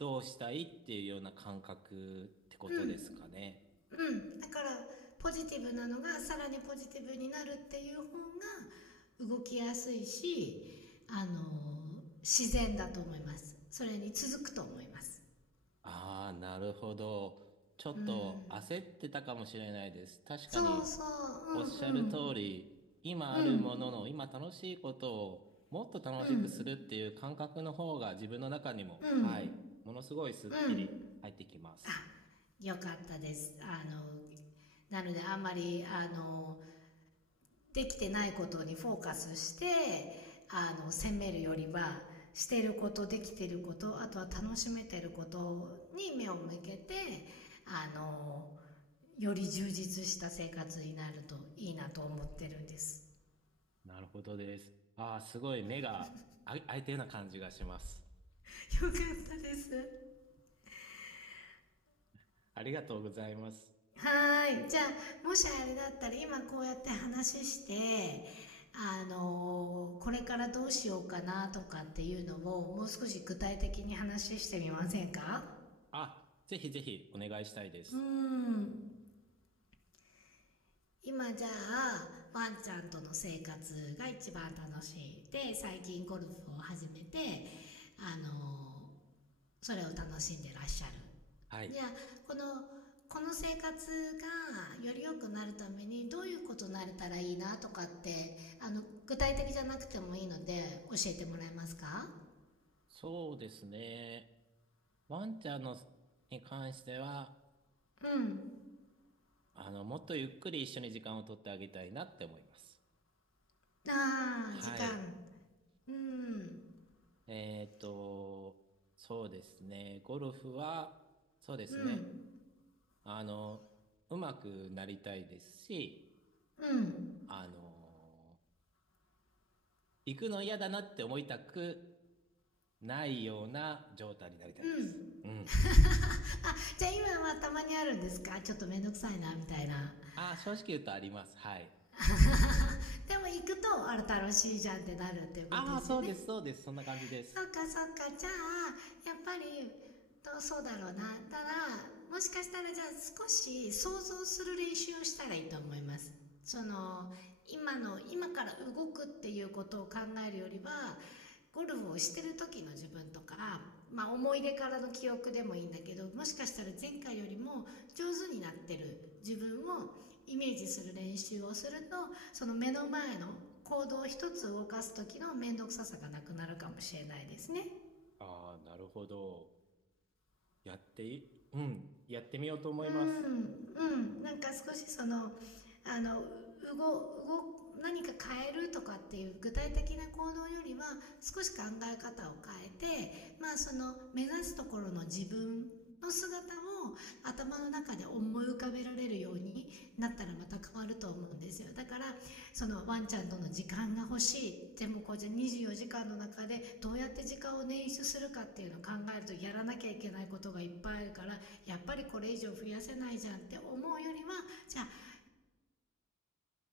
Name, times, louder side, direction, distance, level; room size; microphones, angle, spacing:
voice 1, 0.0-2.3 2.6-3.6 15.8-17.4 17.8-20.9 21.5-22.7 23.0-25.4 25.7-29.5 29.9-30.9 31.2-31.9 53.8-54.7 55.0-56.1 56.5-58.0 62.1-62.2 62.6-63.7 75.9-77.9 91.5-91.8 102.9-104.3 105.1-105.8 106.3-107.3 109.5-112.8 114.5-115.0 117.3-118.6 119.0-120.9 121.4-122.0 123.0-123.7 124.1-126.0 127.3-128.4 130.1-131.8 132.8-134.9 135.2-135.5 140.2-141.7 145.5-147.4 178.2-179.5 180.6-183.2, right 4 dB, 25° right, 0.3 m, -43 dB
voice 2, 2.7-3.0 3.9-13.4 13.7-15.1 17.9-18.5 20.5-22.1 23.3-23.6 26.2-26.5 29.0-29.3 30.5-30.9 31.8-32.1 32.6-34.2 34.9-36.7 37.7-48.7 49.0-53.0 58.4-59.9 60.7-61.6 64.0-75.4 77.9-78.8 81.0-88.9 89.6-91.1 91.7-92.6 93.1-102.1 108.0-108.5 113.8-115.1 115.9-116.6 121.7-122.0 126.6-127.1 134.6-135.0 135.5-140.5 141.9-146.1 146.8-149.7 150.2-156.1 156.5-168.9 169.2-169.9 170.3-173.4 173.6-177.7 182.8-195.7 196.0-215.3, left 2 dB, 70° left, 1.1 m, -39 dB
11.5 x 11.0 x 6.4 m
head